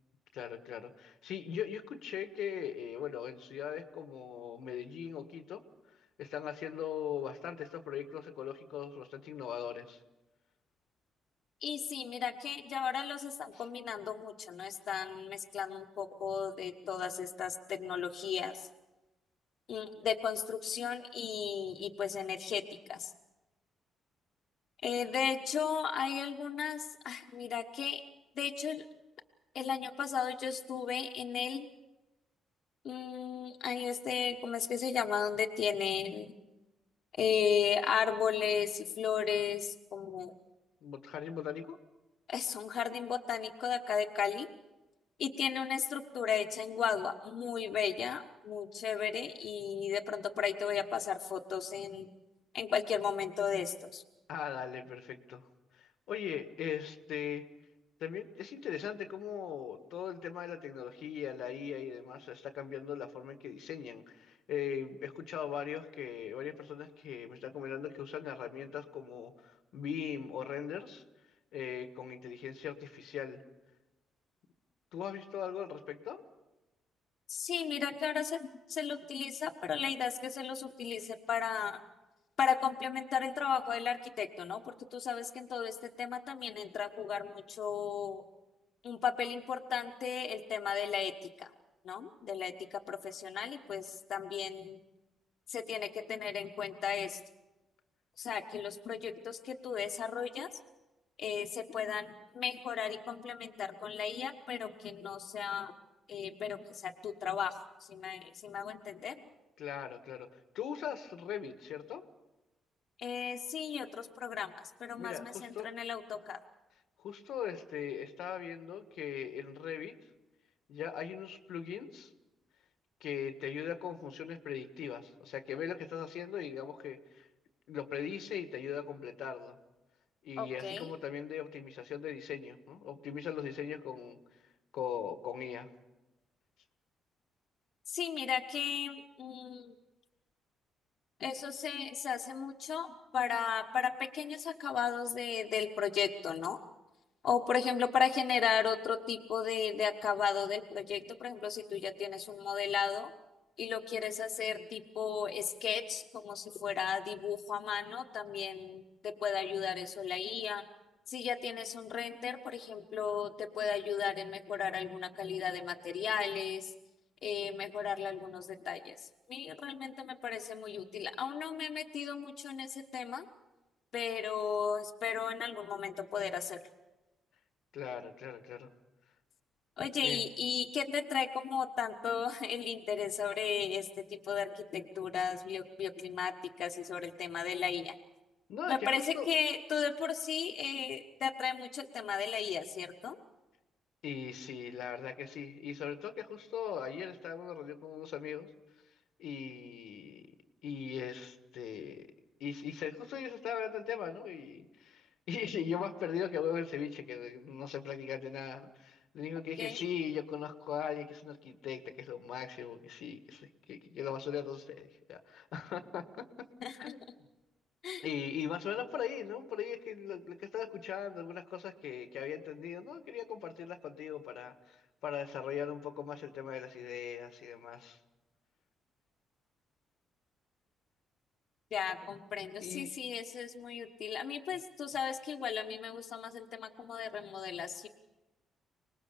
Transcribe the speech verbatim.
Claro, claro. Sí, yo, yo escuché que, eh, bueno, en ciudades como Medellín o Quito están haciendo bastante estos proyectos ecológicos bastante innovadores. Y sí, mira que ya ahora los están combinando mucho, ¿no? Están mezclando un poco de todas estas tecnologías mm, de construcción y, y pues energéticas. Eh, de hecho, hay algunas, ah, mira que, de hecho, el, el año pasado yo estuve en el, mm, hay este, ¿cómo es que se llama? Donde tienen eh, árboles y flores, como Bot- ¿Jardín botánico? es un jardín botánico de acá de Cali y tiene una estructura hecha en guadua muy bella, muy chévere y de pronto por ahí te voy a pasar fotos en, en cualquier momento de estos. Ah, dale, perfecto. Oye, este, también es interesante cómo todo el tema de la tecnología, la I A y demás está cambiando la forma en que diseñan. Eh, he escuchado varios que, varias personas que me están comentando que usan herramientas como BIM o renders eh, con inteligencia artificial. ¿Tú has visto algo al respecto? Sí, mira que ahora se, se lo utiliza, pero la idea es que se los utilice para, para complementar el trabajo del arquitecto, ¿no? Porque tú sabes que en todo este tema también entra a jugar mucho un papel importante el tema de la ética, ¿no? De la ética profesional y pues también se tiene que tener en cuenta esto. O sea, que los proyectos que tú desarrollas eh, se puedan mejorar y complementar con la I A, pero que no sea, eh, pero que sea tu trabajo, si me, si me hago entender. Claro, claro. Tú usas Revit, ¿cierto? Eh, sí, y otros programas, pero más Mira, me centro en justo, el AutoCAD. justo este, estaba viendo que en Revit ya hay unos plugins que te ayuda con funciones predictivas. O sea, que ve lo que estás haciendo y digamos que lo predice y te ayuda a completarlo. Y Ok. así como también de optimización de diseño, ¿no? Optimiza los diseños con, con, con I A. Sí, mira que mm, eso se, se hace mucho para, para pequeños acabados de- del proyecto, ¿no? O, por ejemplo, para generar otro tipo de, de acabado del proyecto. Por ejemplo, si tú ya tienes un modelado y lo quieres hacer tipo sketch, como si fuera dibujo a mano, también te puede ayudar eso la I A. Si ya tienes un render, por ejemplo, te puede ayudar en mejorar alguna calidad de materiales, eh, mejorarle algunos detalles. A mí realmente me parece muy útil. Aún no me he metido mucho en ese tema, pero espero en algún momento poder hacerlo. Claro, claro, claro. Oye, ¿y, Eh, y qué te trae como tanto el interés sobre este tipo de arquitecturas bio- bioclimáticas y sobre el tema de la I A? no, es Me que parece justo, que tú de por sí eh, te atrae mucho el tema de la I A, ¿cierto? y sí, la verdad que sí. Y sobre todo que justo ayer estaba en una reunión con unos amigos y, y este, y, y se, justo ellos estaban hablando del tema, ¿no? Y, y, yo más perdido que huevo el ceviche, que no sé prácticamente nada, ¿no? Lo único que Ok. dije, sí, yo conozco a alguien que es un arquitecta, que es lo máximo, que sí, que, sí, que, que, que lo basura a todos ustedes. Dije, ya. Y, y más o menos por ahí, ¿no? Por ahí es que lo, lo que estaba escuchando, algunas cosas que, que había entendido, ¿no? Quería compartirlas contigo para, para desarrollar un poco más el tema de las ideas y demás. Ya comprendo. Sí, Y sí, eso es muy útil. A mí, pues, tú sabes que igual a mí me gusta más el tema como de remodelación.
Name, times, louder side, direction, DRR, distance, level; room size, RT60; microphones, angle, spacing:
voice 1, 0.3-5.6 6.2-10.0 13.5-13.6 40.8-41.8 54.3-55.5 55.7-57.5 58.0-71.0 71.5-73.4 74.9-76.2 109.6-110.3 110.5-112.0 115.0-115.7 117.0-119.9 120.7-122.1 123.0-127.3 127.7-129.6 130.2-134.2 134.7-135.7 177.7-178.7 180.0-180.3 188.5-189.3 194.0-198.5 199.2-200.3 200.6-202.1 202.4-216.3 216.8-217.0 218.0-228.0 232.6-232.9, left 8 dB, 80° left, 9 dB, 1.5 m, -40 dB
voice 2, 11.6-18.7 19.7-22.6 22.9-23.1 24.8-28.0 28.4-28.8 29.5-31.7 32.8-36.3 37.2-40.3 42.3-44.5 45.2-52.1 52.5-54.0 77.3-81.8 82.4-88.2 88.8-91.1 91.4-91.5 91.8-94.8 95.5-97.2 98.2-100.6 101.2-105.7 106.1-109.2 113.0-114.5 114.8-116.4 130.4-130.9 137.9-139.7 141.2-146.6 147.2-153.1 153.6-160.7 161.1-166.7 167.2-173.3 173.9-176.6 179.8-187.9 188.7-193.2 209.6-209.8 216.6-216.8 217.8-218.1 231.7-237.9, left 7 dB, 65° left, 3 dB, 1.3 m, -35 dB
25.0 x 20.0 x 6.9 m, 1.0 s
cardioid pair, 90°, 0 cm